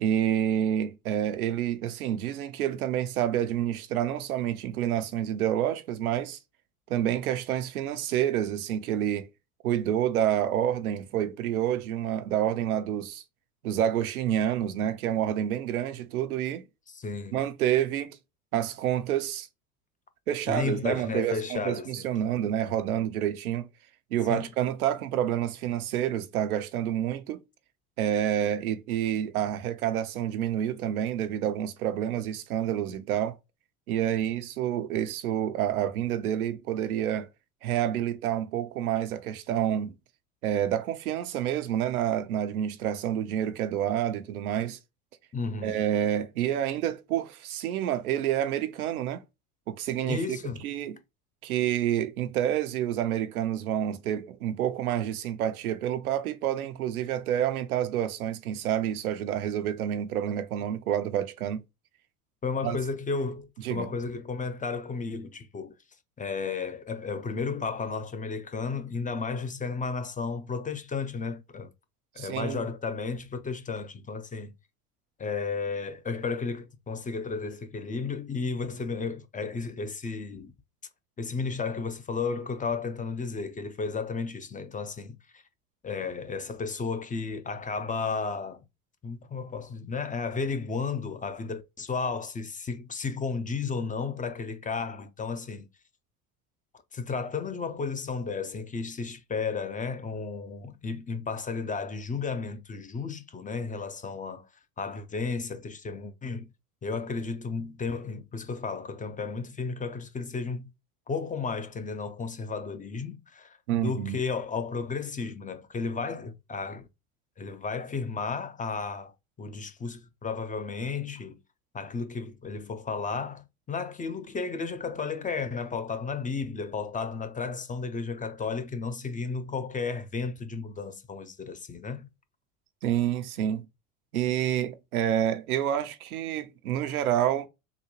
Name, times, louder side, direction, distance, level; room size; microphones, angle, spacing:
voice 1, 0.0-6.4 6.9-9.3 9.6-13.2 13.6-16.6 17.3-18.2 18.5-19.5 20.3-23.7 24.1-27.4 28.0-33.3 33.9-37.3 37.6-39.9 40.4-44.8 45.6-49.2 49.7-51.0 51.4-61.6 62.6-62.8 63.6-63.9 72.2-72.6 113.7-114.2 132.8-133.7 134.1-137.5, right 10 dB, 85° right, 0.7 m, -28 dB
voice 2, 16.9-17.4 20.5-22.1 24.3-24.5 45.3-45.8 50.0-50.6 62.4-65.8 66.2-71.7 72.1-74.5 75.2-80.5 81.2-85.4 85.8-88.6 89.0-95.7 96.9-104.5 104.8-106.5 106.8-110.7 111.1-116.9 117.4-119.1 119.4-121.4 121.7-132.1, left 4 dB, 20° left, 0.6 m, -33 dB
3.8 x 2.2 x 3.1 m
hypercardioid pair, 80°, 42 cm